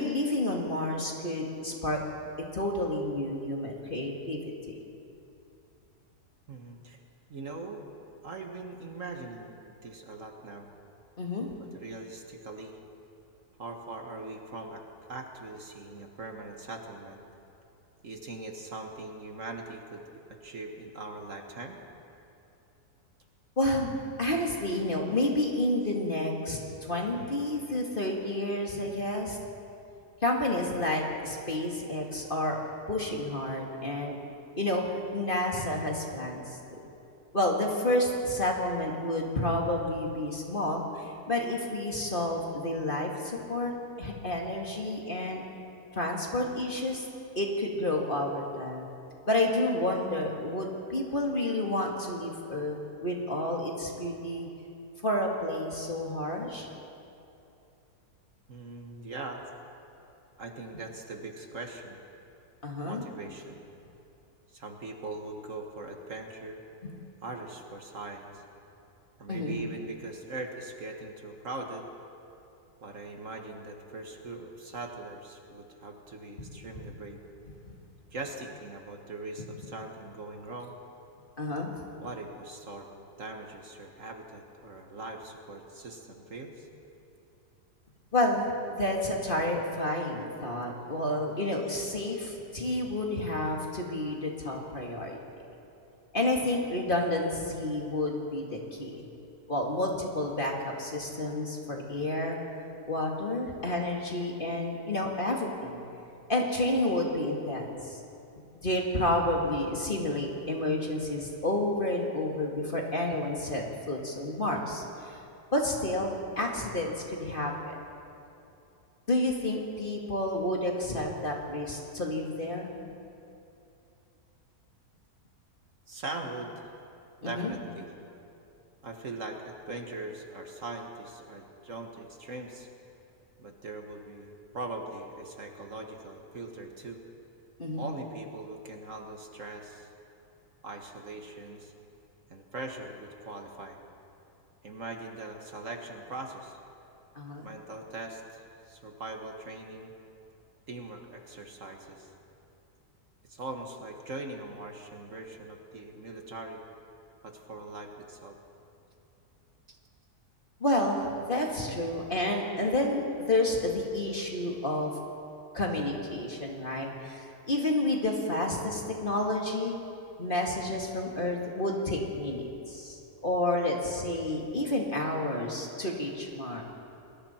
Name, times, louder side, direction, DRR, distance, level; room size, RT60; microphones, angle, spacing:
voice 1, 0.0-2.0 2.5-4.4 4.7-4.8 11.2-11.5 23.6-29.4 30.2-32.6 32.9-34.2 34.6-34.8 35.1-36.8 37.3-43.7 44.0-45.4 45.9-47.0 47.4-48.9 49.3-54.5 55.0-56.7 62.6-63.0 66.8-66.9 69.3-69.6 81.4-81.7 88.1-95.2 96.1-99.0 99.5-102.4 102.9-105.8 106.3-108.0 108.6-115.2 115.5-117.8 119.1-122.7 127.2-127.5 137.6-137.8 147.2-147.5 160.6-164.9 165.5-169.8 170.2-176.6, left 1 dB, 30° left, 0 dB, 2.3 m, -30 dB
voice 2, 6.5-7.0 7.3-7.8 8.2-10.7 11.6-12.8 13.6-14.8 15.1-17.2 18.0-21.8 58.5-59.4 60.4-62.0 62.8-63.6 64.5-66.6 67.2-68.4 69.2-71.9 72.8-77.2 78.1-80.8 82.0-82.9 83.2-86.7 125.9-126.7 127.2-127.9 128.8-132.7 133.4-137.0 137.8-139.9 140.6-141.7 142.3-143.8 144.6-146.6 147.4-149.9 150.7-152.1 153.3-156.6 157.2-158.4 159.7-159.8, right 2 dB, 55° right, 3 dB, 1.9 m, -41 dB
29.0 x 20.5 x 4.5 m, 2.8 s
omnidirectional pair, 1.7 m